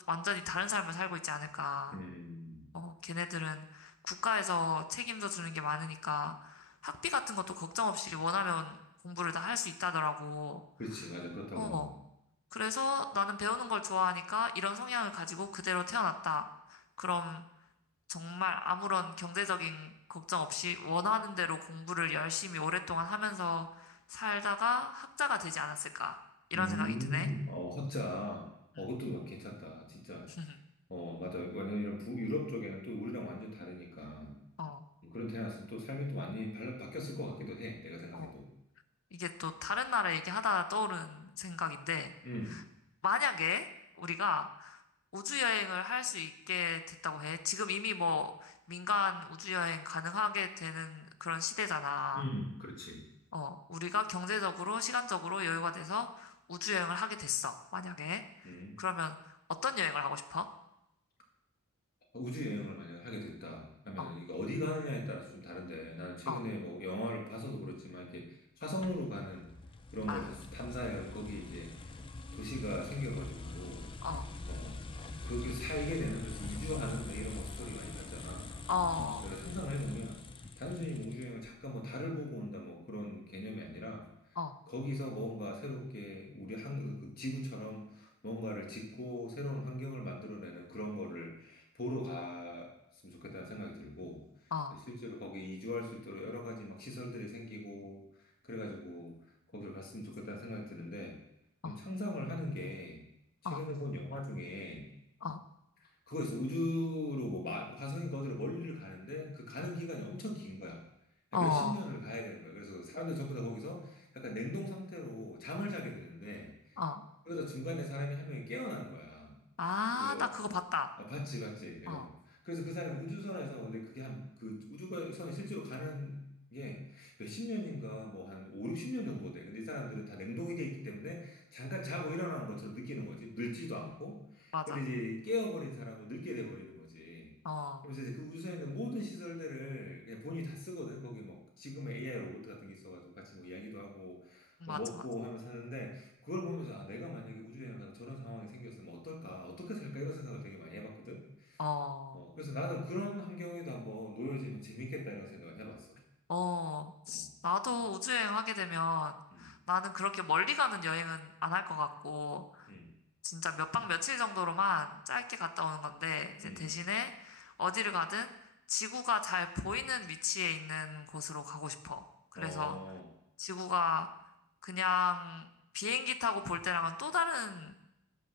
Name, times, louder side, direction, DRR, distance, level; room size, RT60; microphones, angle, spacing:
voice 1, 0.1-2.0 2.7-8.8 9.0-10.6 11.5-11.9 12.5-17.4 18.1-26.2 26.5-27.3 28.8-28.9 30.4-30.6 34.6-34.8 38.1-38.3 39.1-42.1 42.5-42.6 43.0-43.7 44.0-44.8 45.1-52.2 53.3-58.2 58.8-60.5 64.0-64.1 66.3-66.4 70.1-70.3 74.0-74.3 78.7-79.3 84.4-84.6 94.5-94.8 101.6-101.8 103.4-103.6 105.2-105.4 111.3-111.8 116.8-117.0 119.6-120.9 121.9-122.1 133.8-133.9 134.5-134.8 137.4-137.9 144.6-145.0 151.6-152.3 156.3-162.7 163.2-168.3 168.7-172.0 172.3-172.8 173.4-174.1 174.6-175.5 175.7-177.8, left 6 dB, 65° left, 11 dB, 0.7 m, -34 dB
voice 2, 1.9-2.7 10.8-11.9 26.5-28.5 28.8-30.6 30.9-34.4 35.0-38.5 42.2-42.6 52.1-53.0 58.4-58.8 62.1-69.5 69.9-72.0 72.3-73.9 74.5-74.8 75.2-78.5 79.1-80.2 80.6-84.1 84.7-92.7 93.0-94.2 94.7-98.0 98.4-99.1 99.5-101.2 101.6-103.0 103.4-104.9 105.8-110.8 111.3-116.5 117.3-119.4 119.9-120.3 121.0-137.3 137.8-151.6 152.1-156.0 157.1-157.3 159.3-159.5 162.7-162.8 166.4-166.8 172.4-173.1, left 1 dB, 45° left, 1 dB, 1.9 m, -40 dB
sound 1, 68.8-81.5, left 2 dB, 20° left, 0.4 m, -44 dB
12.0 x 5.6 x 5.8 m, 0.82 s
head